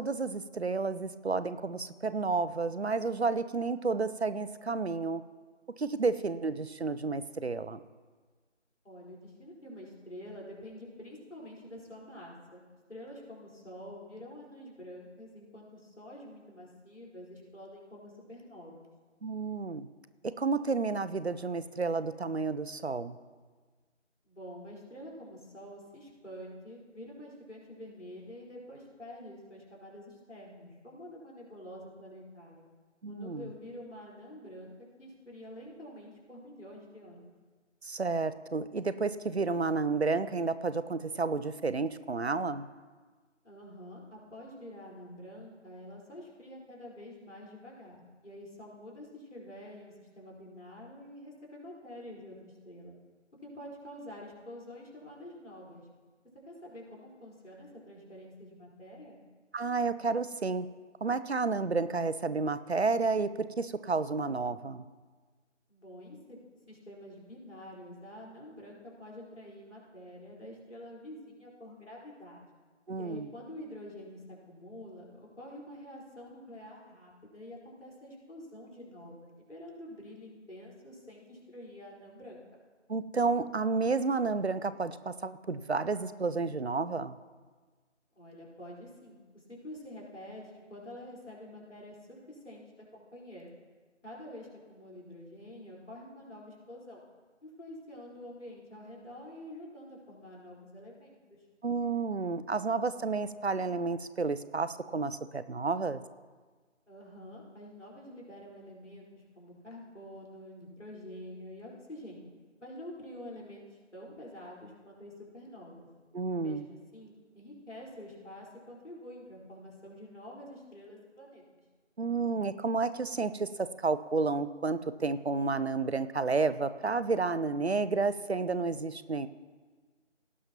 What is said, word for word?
Todas as estrelas explodem como supernovas, mas eu já li que nem todas seguem esse caminho. O que que define o destino de uma estrela? Olha, o destino de uma estrela depende principalmente da sua massa. Estrelas como o Sol viram anãs brancas, enquanto sóis muito massivas explodem como supernovas. Hum. E como termina a vida de uma estrela do tamanho do Sol? Bom, uma estrela como o Sol se expande, vira uma gigante vermelha e depois perde suas camadas externas, formando uma nebulosa planetária. O núcleo Hum. vira uma anã branca que esfria lentamente por milhões de anos. Certo. E depois que vira uma anã branca, ainda pode acontecer algo diferente com ela? Aham, após virar anã branca, ela só esfria cada vez mais devagar. E aí só muda se estiver em um sistema binário e receber matéria de outra estrela, o que pode causar explosões chamadas novas. Você quer saber como funciona essa transferência de matéria? Ah, eu quero sim. Como é que a anã branca recebe matéria e por que isso causa uma nova? Bom, em si- sistemas binários, a anã branca pode atrair matéria da estrela vizinha por gravidade. E aí, Hum. quando o hidrogênio se acumula, ocorre uma reação nuclear rápida e acontece a explosão de nova, liberando brilho intenso sem destruir a anã branca. Então, a mesma anã branca pode passar por várias explosões de nova? Olha, pode sim. O ciclo se repete enquanto ela recebe matéria suficiente da companheira. Cada vez que acumula hidrogênio, ocorre uma nova explosão, influenciando o ambiente ao redor e ajudando a formar novos elementos. Hum, as novas também espalham elementos pelo espaço, como as supernovas? Aham, as novas liberam elementos como carbono, nitrogênio e oxigênio, mas não criam elementos tão pesados quanto as supernovas. Mesmo Hum. assim, enriquece o espaço e contribuem para a formação de novas estrelas e planetas. Hum, e como é que os cientistas calculam quanto tempo uma anã branca leva para virar anã negra se ainda não existe nem?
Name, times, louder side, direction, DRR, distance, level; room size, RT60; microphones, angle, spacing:
voice 1, 0.0-5.2 5.8-7.8 19.2-19.9 20.2-23.2 33.0-33.5 37.8-42.7 59.5-60.7 61.0-63.3 63.6-64.8 72.9-73.3 82.9-87.2 101.6-106.0 116.1-116.6 122.0-129.3, right 4 dB, 60° right, 14 dB, 0.6 m, -31 dB
voice 2, 8.8-12.6 12.9-18.9 24.2-32.7 33.0-37.3 43.4-53.0 53.4-55.9 56.5-59.2 65.7-66.4 66.7-72.5 73.0-82.4 88.2-93.5 94.0-97.0 97.4-101.2 106.9-112.3 112.6-115.9 116.4-121.4, left 1 dB, 70° left, -4 dB, 4.4 m, -47 dB
17.5 x 10.5 x 2.9 m, 1.4 s
figure-of-eight pair, 175°, 37 cm